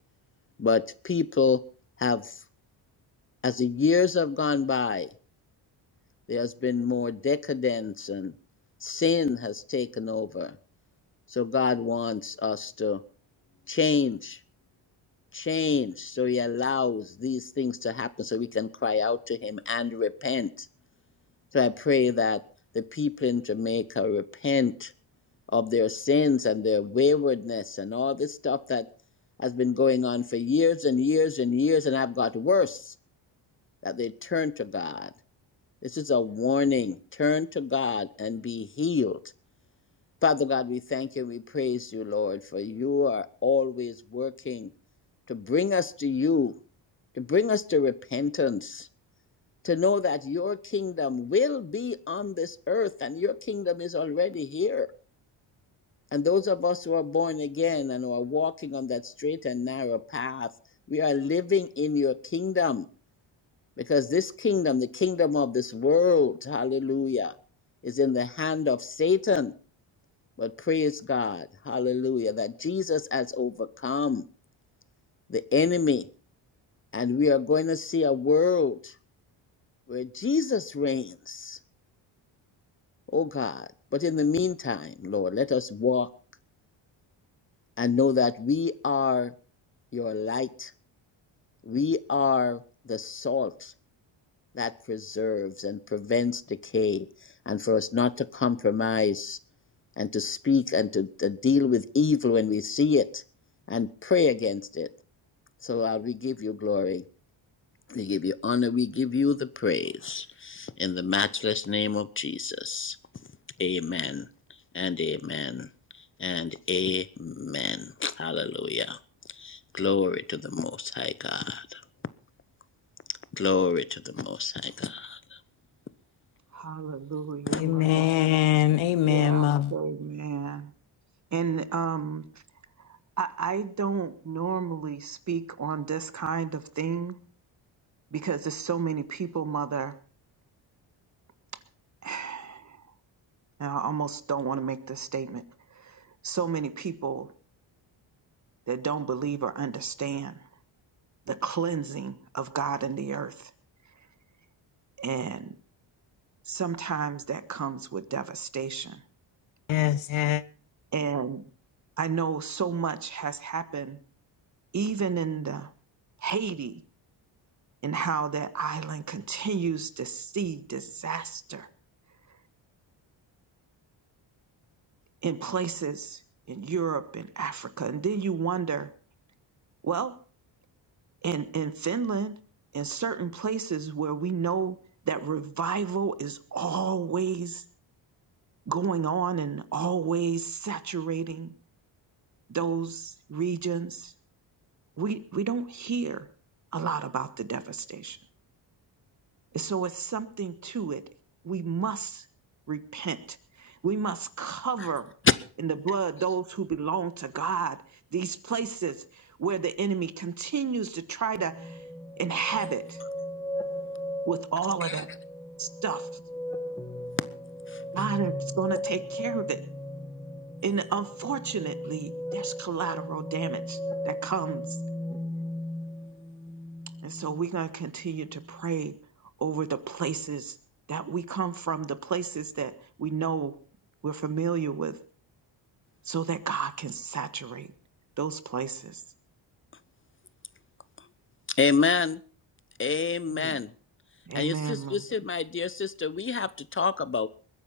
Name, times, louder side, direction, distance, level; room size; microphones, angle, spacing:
voice 1, 0.6-1.6 2.0-2.4 3.4-5.1 6.3-8.3 8.8-10.6 11.3-13.0 13.7-14.4 15.3-20.7 21.5-22.4 22.7-24.9 25.5-28.9 29.4-32.9 33.8-35.1 35.8-39.2 40.2-44.7 45.3-46.5 47.1-48.9 49.6-54.9 56.1-60.5 60.9-62.9 63.8-67.3 67.8-69.5 70.4-74.2 75.3-76.1 76.9-78.9 79.9-81.6 83.1-86.1 87.8-89.3 89.9-90.7 91.7-93.7 94.5-97.1 97.5-99.4 100.0-103.2 103.7-104.9 105.6-107.0 107.9-113.0 113.6-114.3 114.7-115.7 116.2-119.0 119.3-121.8 123.3-125.4 127.5-127.6 214.8-215.0 217.7-217.8 241.6-242.2 242.8-243.7 244.3-247.3, left 5 dB, 25° left, 0.9 m, -26 dB
voice 2, 126.5-128.1 129.0-130.7 131.3-132.3 133.2-137.2 138.1-139.9 142.0-142.8 143.6-145.4 145.7-147.3 148.7-150.4 151.3-153.5 155.0-155.6 156.5-159.0 160.9-161.4 162.0-164.0 164.7-165.7 166.2-166.8 167.8-171.7 175.2-176.2 176.5-178.9 179.8-180.2 181.2-182.4 182.7-187.6 188.7-191.5 192.5-194.1 195.0-196.3 196.7-198.2 199.5-201.0 201.4-202.2 202.7-205.1 205.6-207.8 208.1-211.8 212.2-213.0 214.3-215.1 215.6-216.1 217.9-219.6 220.6-223.8 224.0-224.7 227.0-229.0 229.4-230.6 230.9-232.7 233.0-233.6 234.0-235.0 236.0-237.7 238.2-239.0 243.3-243.6 244.3-245.0, right 6 dB, 35° right, 1.5 m, -31 dB
voice 3, 127.6-129.7 159.7-160.4, left 13 dB, 85° left, 1.1 m, -23 dB
sound 1, 211.4-227.6 228.0-228.7, left 1 dB, 5° left, 1.6 m, -37 dB
21.5 x 9.9 x 5.7 m
cardioid pair, 95°, 48 cm